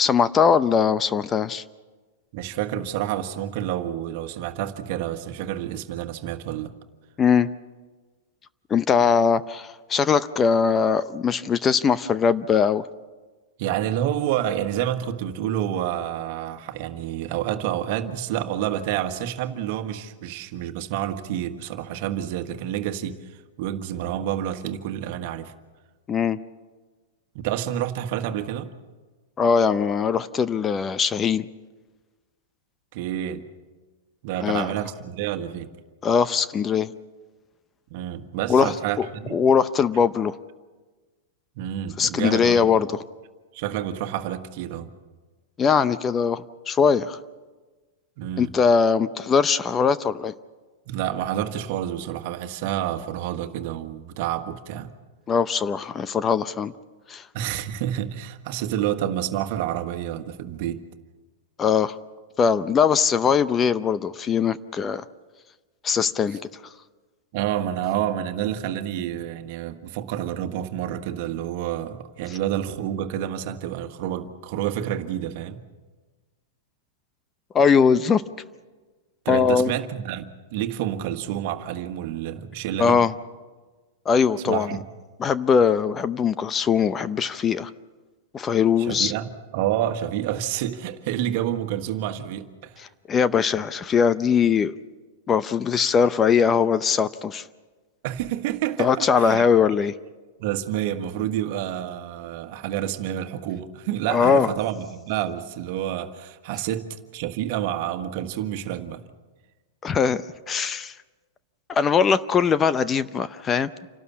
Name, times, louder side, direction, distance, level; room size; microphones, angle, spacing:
voice 1, 0.0-1.6 7.2-7.5 8.7-12.8 26.1-26.4 29.4-31.5 34.4-34.7 36.0-36.9 38.5-39.1 39.3-40.4 42.0-43.0 45.6-47.2 48.4-50.3 55.3-56.7 57.1-57.3 61.6-62.0 62.4-65.0 65.8-66.4 77.5-78.2 79.3-79.7 82.8-83.1 84.1-84.7 85.2-87.7 88.3-89.1 93.1-94.7 95.3-97.4 98.8-99.9 104.1-104.5 109.8-110.2 110.5-110.9 111.7-113.7, left 6 dB, 20° left, 0.6 m, -21 dB
voice 2, 2.3-6.7 13.6-25.5 27.3-28.7 32.9-33.5 34.2-35.7 37.9-39.4 41.5-42.6 43.5-44.9 48.2-48.5 50.9-54.9 57.3-60.8 67.3-75.6 79.2-83.0 84.4-84.8 88.8-92.8 98.0-99.5 100.4-109.1, right 11 dB, 55° right, 1.6 m, -29 dB
28.5 x 12.5 x 8.5 m
hypercardioid pair, 125°, 0 cm